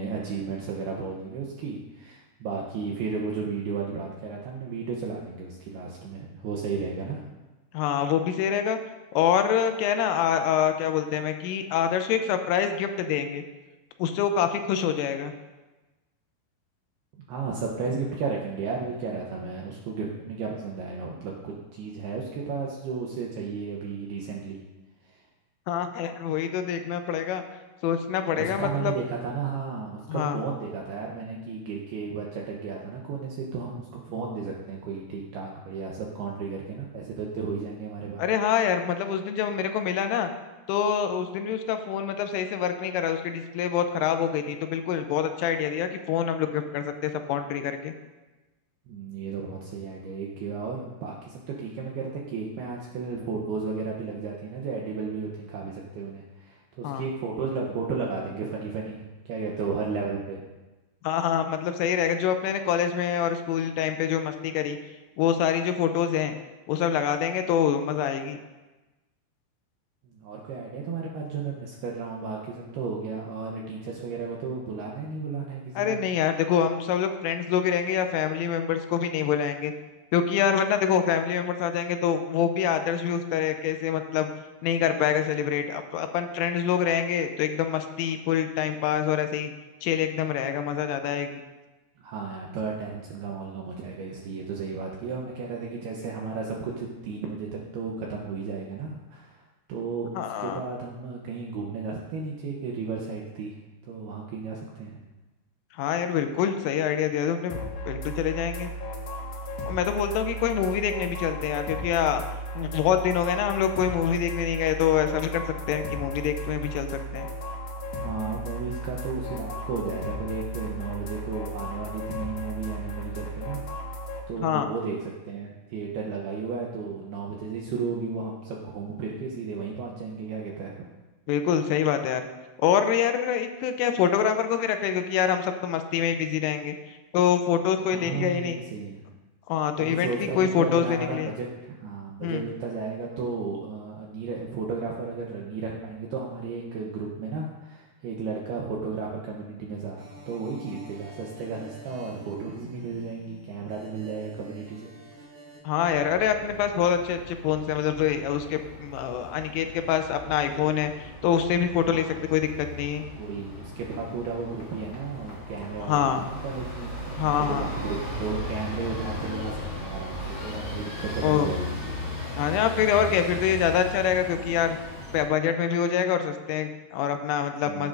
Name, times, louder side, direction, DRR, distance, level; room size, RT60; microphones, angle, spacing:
voice 1, 0.0-7.3 17.3-24.6 25.0-25.2 28.3-38.2 48.9-59.0 59.3-60.4 70.0-76.0 92.0-99.4 99.7-103.6 103.8-105.0 118.0-123.7 124.3-130.8 137.8-139.0 139.8-154.9 161.8-162.2 163.2-166.9 167.2-171.8 177.6-177.9, right 5 dB, 80° right, -2 dB, 2.3 m, -34 dB
voice 2, 7.7-8.8 9.1-13.4 14.0-15.3 25.7-27.4 27.8-28.9 30.1-30.4 38.2-40.3 40.7-47.9 56.8-57.1 61.0-64.8 65.2-66.3 66.7-68.4 75.8-79.7 80.1-84.3 84.6-89.5 89.8-91.4 100.2-100.6 105.8-107.6 107.9-108.7 109.7-112.2 112.6-117.3 124.4-124.7 131.3-132.2 132.6-136.8 137.1-138.6 139.5-141.3 142.2-142.4 155.6-160.9 161.2-163.1 165.8-166.2 167.2-167.7 171.2-171.5 172.4-174.8 175.1-177.9, left 9 dB, 85° left, 8 dB, 3.2 m, -25 dB
sound 1, 107.5-124.2, equal, 65° left, 3.3 m, -35 dB
sound 2, 149.9-155.6, right 2 dB, 60° right, 3.5 m, -47 dB
sound 3, 155.8-175.2, left 1 dB, 40° left, 1.9 m, -37 dB
16.0 x 10.5 x 2.6 m, 1.1 s
omnidirectional pair, 5.8 m